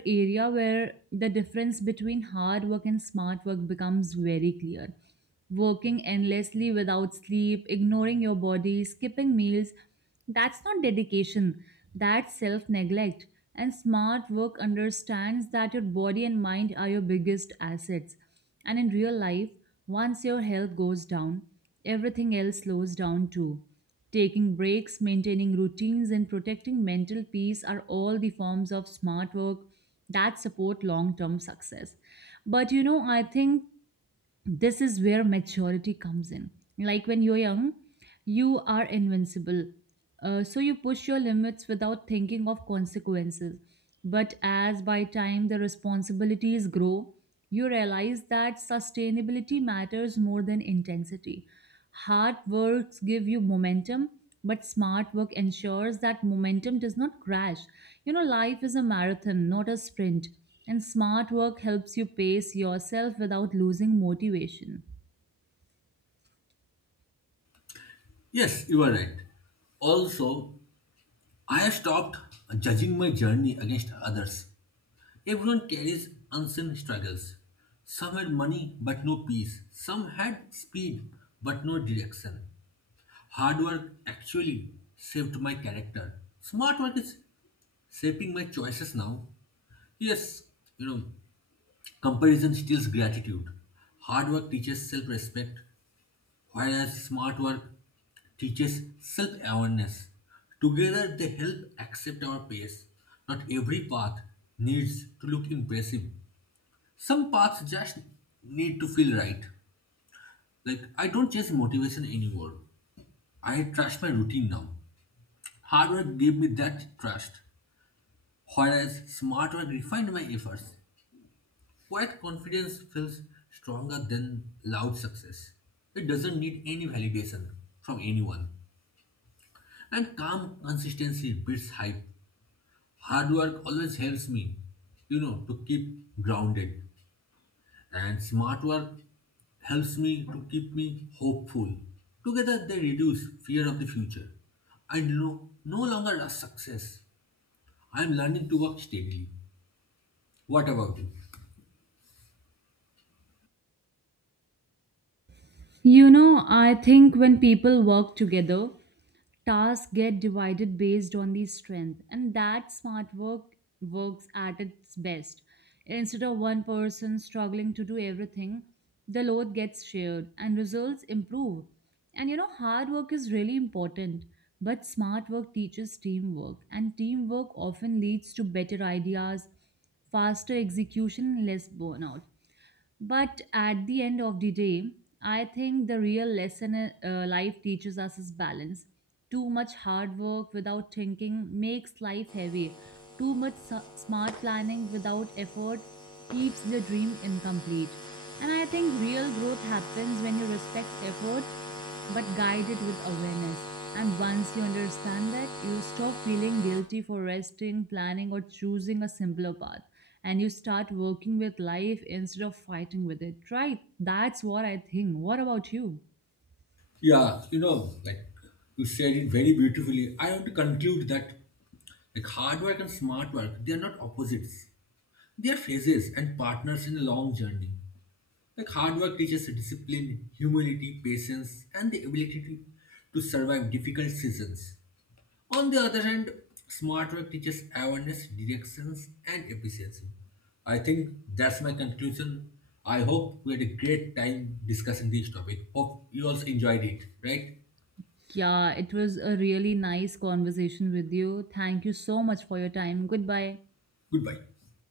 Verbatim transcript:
area where the difference between hard work and smart work becomes very clear. Working endlessly without sleep, ignoring your body, skipping meals, that's not dedication, that's self neglect. And smart work understands that your body and mind are your biggest assets. And in real life, once your health goes down, everything else slows down too. Taking breaks, maintaining routines, and protecting mental peace are all the forms of smart work that support long term success. But you know, I think this is where maturity comes in. Like when you're young, you are invincible. Uh, so you push your limits without thinking of consequences. But as by time the responsibilities grow, you realize that sustainability matters more than intensity. Hard works give you momentum, but smart work ensures that momentum does not crash. You know, life is a marathon, not a sprint, and smart work helps you pace yourself without losing motivation. Yes, you are right. Also, I have stopped judging my journey against others. Everyone carries unseen struggles. Some had money but no peace. Some had speed but no direction. Hard work actually shaped my character. Smart work is shaping my choices now. Yes, you know, comparison steals gratitude. Hard work teaches self respect, whereas smart work teaches self awareness. Together, they help accept our pace. Not every path needs to look impressive. Some paths just need to feel right. Like, I don't chase motivation anymore. I trust my routine now. Hard work gave me that trust, whereas smart work refined my efforts. Quiet confidence feels stronger than loud success. It doesn't need any validation from anyone. And calm consistency beats hype. Hard work always helps me, you know, to keep grounded. And smart work helps me to keep me hopeful. Together they reduce fear of the future. I no, no longer rush success. I am learning to work steadily. What about you? You know, I think when people work together, tasks get divided based on the strength, and that smart work works at its best. Instead of one person struggling to do everything, the load gets shared and results improve. And you know, hard work is really important, but smart work teaches teamwork, and teamwork often leads to better ideas, faster execution, and less burnout. But at the end of the day, I think the real lesson uh, life teaches us is balance. Too much hard work without thinking makes life heavy. Too much su- smart planning without effort keeps the dream incomplete. And I think real growth happens when you respect effort but guide it with awareness. And once you understand that, you stop feeling guilty for resting, planning, or choosing a simpler path. And you start working with life instead of fighting with it. Right? That's what I think. What about you? Yeah, you know, like you said it very beautifully. I want to conclude that like hard work and smart work, they are not opposites. They are phases and partners in a long journey. Like hard work teaches discipline, humility, patience, and the ability to, to survive difficult seasons. On the other hand, smart work teaches awareness, directions, and efficiency. I think that's my conclusion. I hope we had a great time discussing this topic. Hope you also enjoyed it, right? Yeah, it was a really nice conversation with you. Thank you so much for your time. Goodbye. Goodbye.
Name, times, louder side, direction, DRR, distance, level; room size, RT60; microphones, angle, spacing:
voice 1, 0.0-4.9 5.5-9.7 10.3-11.5 11.9-13.1 13.5-18.0 18.6-19.5 19.9-21.4 21.8-23.6 24.1-29.6 30.1-33.6 34.5-36.5 36.8-37.7 38.0-39.7 40.2-43.6 44.0-47.1 47.5-51.4 51.9-54.1 54.4-60.2 60.7-64.8 155.8-158.7 159.5-163.4 163.8-164.7 165.0-165.2 165.9-168.6 169.1-171.6 172.2-174.2 174.6-179.4 180.1-182.2 183.0-184.9 185.2-188.8 189.3-192.7 193.2-193.8 194.1-195.8 196.3-197.9 198.4-201.4 202.1-203.6 203.9-209.8 210.2-216.0 248.3-253.6, right 4 dB, 25° right, 14 dB, 0.5 m, -27 dB
voice 2, 68.3-69.1 69.8-70.5 71.5-74.4 75.3-77.3 77.9-81.0 81.4-82.4 83.1-84.6 85.0-86.1 86.5-87.2 87.9-89.2 90.0-90.4 90.8-91.1 92.0-93.5 94.0-95.5 96.5-97.6 98.4-100.1 100.6-102.8 103.3-104.2 104.6-106.1 107.0-108.0 108.4-109.5 110.1-110.3 110.7-112.6 113.4-114.7 115.6-117.3 118.5-120.7 121.9-123.2 123.6-125.5 126.0-127.5 127.8-128.5 129.7-132.0 133.0-134.6 135.1-135.9 136.2-136.7 137.9-138.9 139.6-141.8 142.2-144.3 144.9-145.4 145.6-147.0 147.9-149.3 150.5-151.4 217.0-218.2 218.8-221.3 222.1-224.6 225.4-227.8 228.6-232.6 232.9-234.7 235.5-236.4 236.7-240.1 240.7-242.4 242.8-247.0 247.2-247.5 254.1-254.4, left 3 dB, 40° left, 7 dB, 1.8 m, -29 dB
sound 1, 192.3-206.8, left 1 dB, 10° left, 4.8 m, -41 dB
16.0 x 9.2 x 4.1 m, 0.40 s
wide cardioid pair, 65°, 40 cm